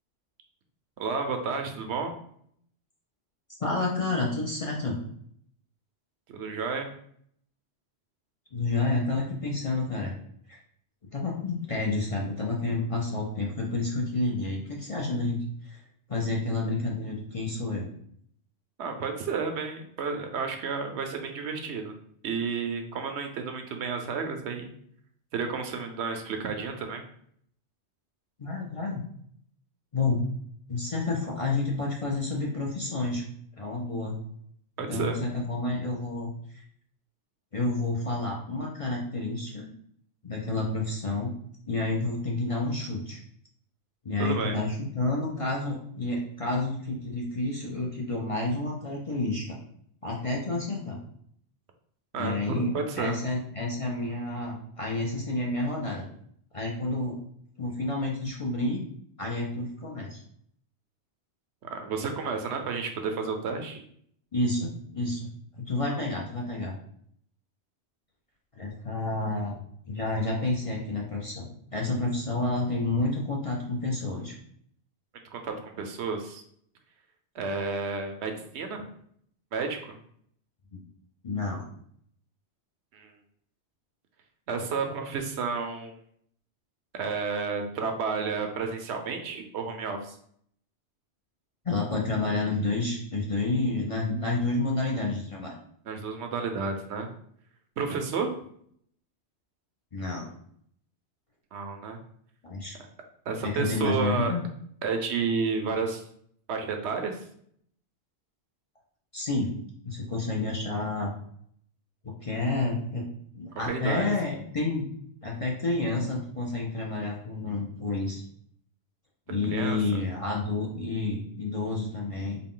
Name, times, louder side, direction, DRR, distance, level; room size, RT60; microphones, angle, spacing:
voice 1, 1.0-2.1 6.3-6.9 18.8-21.9 22.2-24.7 25.3-27.0 34.8-35.2 44.2-44.6 52.1-53.1 61.7-63.8 75.3-76.4 77.3-78.8 79.5-79.9 82.9-83.1 84.5-85.9 86.9-90.2 95.9-97.1 97.8-98.3 101.5-102.0 103.3-104.3 104.8-106.0 106.5-107.2 113.6-114.1 119.5-120.0, right 5 dB, 80° right, 5 dB, 0.9 m, -31 dB
voice 2, 3.6-5.0 8.5-10.1 10.5-10.6 11.1-15.4 15.6-15.8 16.1-17.9 28.4-29.0 29.9-30.3 30.7-33.2 33.6-34.1 34.9-36.3 37.5-39.6 40.2-41.3 41.6-43.2 44.0-49.6 50.0-51.0 52.1-56.0 56.5-57.2 57.6-58.8 59.2-60.2 64.3-65.3 65.6-66.7 68.6-69.6 69.8-74.3 80.7-80.8 81.2-81.7 91.6-95.5 99.9-100.3 102.4-102.8 103.4-104.4 109.1-109.5 109.8-111.1 112.2-113.0 113.3-114.8 115.2-118.2 119.3-122.4, left 2 dB, 40° left, -2 dB, 0.6 m, -29 dB
3.9 x 2.3 x 3.7 m, 0.65 s
omnidirectional pair, 1.2 m